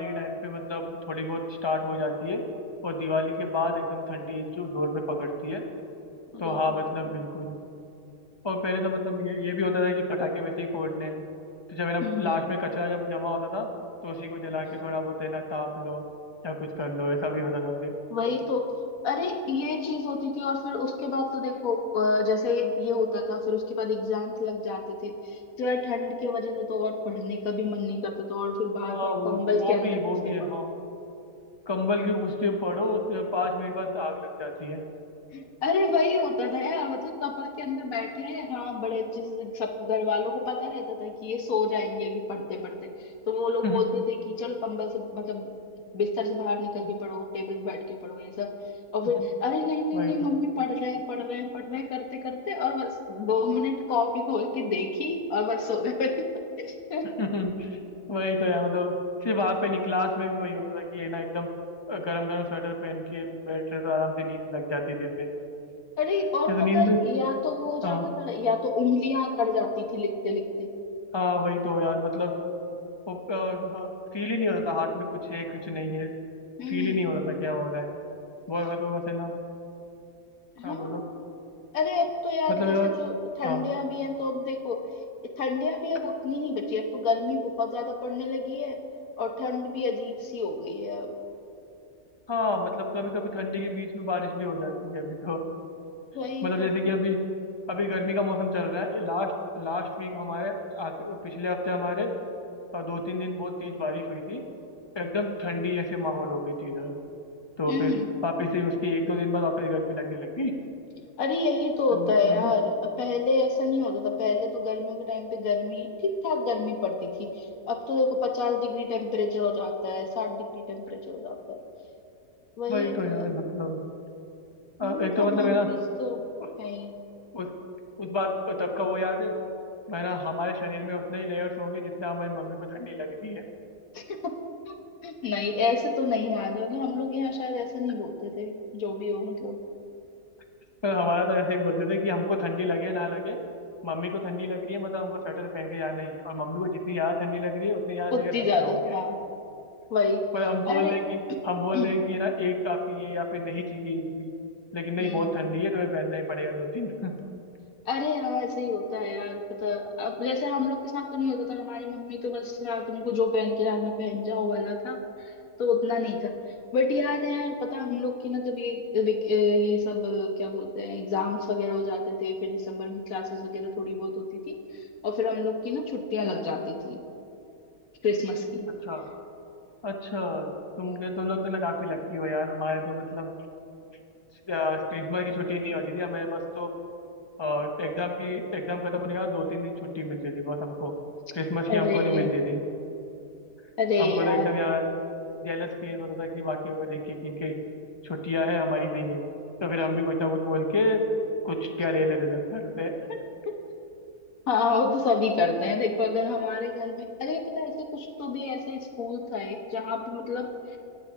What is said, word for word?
Time पे मतलब थोड़ी बहुत स्टार्ट हो जाती है और दिवाली के बाद एकदम ठंडी जो जोर पे पकड़ती है। तो हाँ मतलब बिल्कुल। और पहले तो मतलब ये ये भी होता था कि पटाखे वैसे ही फोड़ने, तो जब है ना लास्ट में कचरा जब जमा होता था तो उसी को जला के थोड़ा बहुत है ना ताप लो या कुछ कर लो, ऐसा भी होता था फिर। वही तो। अरे ये चीज होती थी और फिर उसके बाद तो देखो अ, जैसे ये होता था फिर उसके बाद एग्जाम्स लग जाते थे, तो यार ठंड की वजह से तो और पढ़ने का भी मन नहीं करता था और फिर बार हाँ बार वो कंबल वो के भी अंदर वो घुस भी के है हाँ। पढ़ो। कंबल के घुस के पढ़ो तो पाँच मिनट बाद आग लग जाती है। अरे वही होता था यार, मतलब कपल के अंदर बैठे हैं, हाँ बड़े अच्छे से सब घर वालों को पता रहता था कि ये सो जाएंगे अभी पढ़ते पढ़ते, तो वो लोग बोलते थे कि चल कंबल से मतलब बिस्तर से बाहर निकल के पढ़ो, टेबल पे बैठ के पढ़ो ये सब। और फिर अरे नहीं नहीं वही नहीं तो। मम्मी पढ़ रहे हैं पढ़ रहे हैं पढ़ रहे हैं करते करते और बस दो मिनट कॉपी खोल के देखी और बस सो गए। वही तो यार, मतलब फिर वहाँ पे नहीं क्लास में भी वही होता था कि है ना एकदम गर्म गर्म स्वेटर पहन के बैठ रहे तो आराम से नींद लग जाती थी फिर। अरे और फिर तो पता है नींद। या तो वो हो जाता हाँ था या तो उंगलियां अकड़ जाती थी लिखते लिखते। हाँ वही तो यार, मतलब वो फील ही नहीं होता था हाथ में कुछ है कुछ नहीं है, फील ही नहीं हम्म। होता था क्या हो रहा है। बहुत मतलब बस है ना। हाँ हाँ। बोलो। अरे अब तो यार मतलब जैसे जो यार ठंडियां हाँ भी हैं तो अब देखो ठंडियां भी अब उतनी नहीं बची, अब तो गर्मी बहुत ज्यादा पड़ने लगी है और ठंड भी अजीब सी हो गई है अब। हाँ मतलब कभी कभी ठंडी के बीच में बारिश भी हो जाती है अभी तो। वही मतलब तो। जैसे कि अभी अभी गर्मी का मौसम चल रहा है, लास्ट लास्ट वीक हमारे आज पिछले हफ्ते हमारे अ, दो तीन दिन बहुत तेज बारिश हुई थी, एकदम ठंडी ऐसे माहौल हो गई थी इधर। तो फिर हम्म। वापस से उसकी एक दो दिन बाद वापस गर्मी लगने लगी। अरे यही तो तो होता है यार, वही। पहले ऐसा नहीं होता था, पहले तो गर्मियों के टाइम पे गर्मी ठीक ठाक गर्मी पड़ती थी। अब तो देखो पचास डिग्री टेम्परेचर हो जाता है, साठ डिग्री टेम्परेचर हो जाता है। वही वही तो यार मतलब अ, एक तो मतलब है ना टेम्परेचर तो है ही। उस उस बात तब का वो याद है मैं ना हमारे शरीर में उतने ही लेयर्स होंगे जितना हमारी मम्मी को ठंडी लगती है। नहीं ऐसे तो नहीं याद होगी, हम लोग यहाँ शायद ऐसा नहीं बोलते थे, जो भी हो मतलब। पर हमारा तो ऐसे ही बोलते थे कि हमको ठंडी लगे ना लगे, मम्मी को ठंडी लग रही है मतलब हमको स्वेटर पहन के जाना ही, और मम्मी को जितनी ज़्यादा ठंडी लग रही है उतनी ज़्यादा उतनी जगह ठंड ज्यादा रहोगे। हाँ वही। पर हम बोल अरे रहे हैं कि हम बोल रहे हैं कि ना एक काफ़ी है या फिर नहीं चाहिए इतनी, लेकिन नहीं बहुत हम्म। ठंडी है तुम्हें पहनना ही पड़ेगा दो दिन। अरे हाँ ऐसे ही होता है यार, पता अब जैसे हम लोग के साथ तो नहीं होता था, हमारी मम्मी तो बस यार तुमको जो पहन के जाना पहन जाओ वाला था, तो उतना नहीं था। बट याद है यार, पता हम लोग की ना जब ये विक- ये सब क्या बोलते हैं एग्जाम्स वगैरह हो जाते थे, फिर दिसंबर में क्लासेस वगैरह थोड़ी बहुत होती थी और फिर हम लोग की ना छुट्टियां लग जाती थी क्रिसमस की। अच्छा अच्छा। तुमने तुम लोग तो ना काफ़ी लगती हो यार, हमारे तो मतलब क्रिसमस की छुट्टी नहीं होती थी हमें, बस तो एग्ज़ाम की एग्ज़ाम खत्म होने के बाद दो तीन दिन छुट्टी मिलती थी बस हमको, क्रिसमस की हमको नहीं मिलती अरे थी। अरे हमको तो एकदम यार। यार जेलस फील होता था कि बाकी को देख के कि इनकी छुट्टियां हैं हमारी नहीं है, तो फिर हम भी कुछ ना कुछ बोल के कुछ छुट्टियां ले लेते थे घर से। हाँ वो तो सभी करते हैं, देखो अगर हमारे घर में, अरे पता है ऐसे कुछ तो भी ऐसे स्कूल था एक जहाँ पे मतलब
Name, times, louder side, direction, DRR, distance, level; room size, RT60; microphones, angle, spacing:
voice 1, 0.0-2.4 2.8-5.6 6.4-7.6 8.4-11.2 11.7-13.7 14.0-16.0 16.4-17.9 28.9-30.7 31.7-34.8 43.6-43.9 49.0-49.3 49.9-50.3 57.2-57.8 58.1-58.9 59.2-61.5 61.9-65.3 66.5-67.0 67.8-68.1 71.1-72.3 73.1-76.1 76.7-77.9 78.5-79.3 80.6-81.0 82.5-82.9 83.4-83.6 92.3-95.4 96.4-97.2 97.7-102.1 102.7-104.4 104.9-106.9 107.6-107.9 108.2-110.5 111.9-112.5 122.7-123.8 124.8-125.7 126.4-126.5 127.3-127.5 128.0-129.3 129.9-133.4 140.8-143.4 143.8-148.3 148.6-148.9 150.3-154.3 154.7-157.1 178.8-179.0 179.8-180.5 180.8-183.3 184.5-186.7 187.4-190.9 191.3-192.6 194.0-194.9 195.4-197.5 198.0-199.2 199.6-201.0 201.4-202.9, left 2 dB, 25° left, 3 dB, 0.7 m, -29 dB
voice 2, 6.3-6.8 12.0-12.4 18.1-18.7 19.0-30.1 30.4-30.5 35.3-42.9 43.3-45.6 45.9-48.5 48.9-56.2 56.6-57.1 66.0-70.7 76.6-77.0 80.6-81.2 81.7-84.8 85.4-88.8 89.2-91.1 96.1-96.7 107.7-108.1 111.2-121.6 122.6-123.3 124.8-126.3 126.6-127.0 133.9-134.3 134.6-134.8 135.0-139.6 148.1-149.2 149.9-150.2 150.7-150.9 151.3-151.4 151.7-151.9 155.0-155.3 157.9-165.3 165.6-166.3 166.7-177.0 178.0-178.7 191.7-192.3 193.8-194.5 203.1-203.2 204.5-210.5, left 4 dB, 80° left, 4 dB, 1.4 m, -28 dB
17.5 x 7.6 x 3.6 m, 2.7 s
omnidirectional pair, 1.5 m